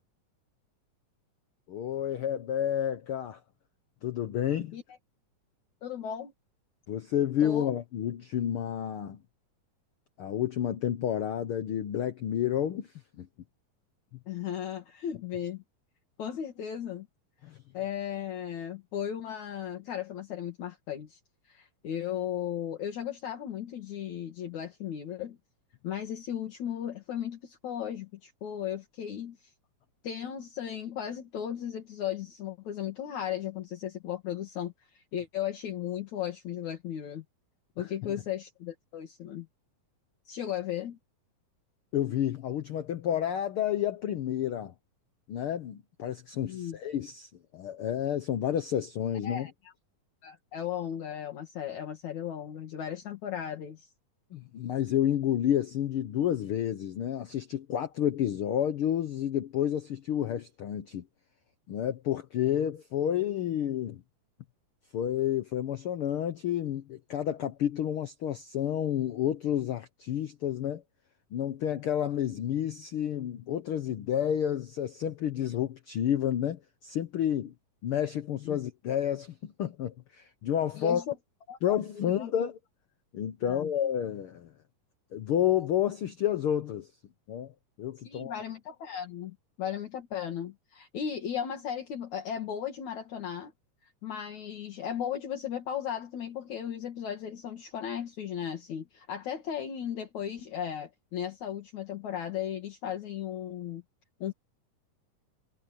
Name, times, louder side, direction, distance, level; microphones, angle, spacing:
voice 1, 1.7-3.4 4.0-4.8 6.9-9.2 10.2-12.9 13.2-13.3 17.4-17.6 37.8-38.1 41.9-44.7 45.3-49.5 54.3-61.0 61.7-64.0 64.9-70.8 71.3-77.5 77.8-81.0 81.6-82.6 83.1-84.5 85.1-86.9 87.3-87.5 87.8-88.3, left 10 dB, 85° left, 1.2 m, -30 dB
voice 2, 5.8-6.3 7.4-7.7 14.3-15.6 16.2-17.1 17.7-21.2 21.5-25.4 25.8-29.5 30.0-37.2 37.8-39.5 40.2-41.0 46.5-46.8 49.2-49.7 50.2-53.9 78.5-78.6 80.8-81.2 81.5-81.6 81.9-82.3 83.4-83.7 88.0-93.5 94.0-103.8 104.2-104.3, left 9 dB, 60° left, 3.4 m, -36 dB
omnidirectional pair, 3.8 m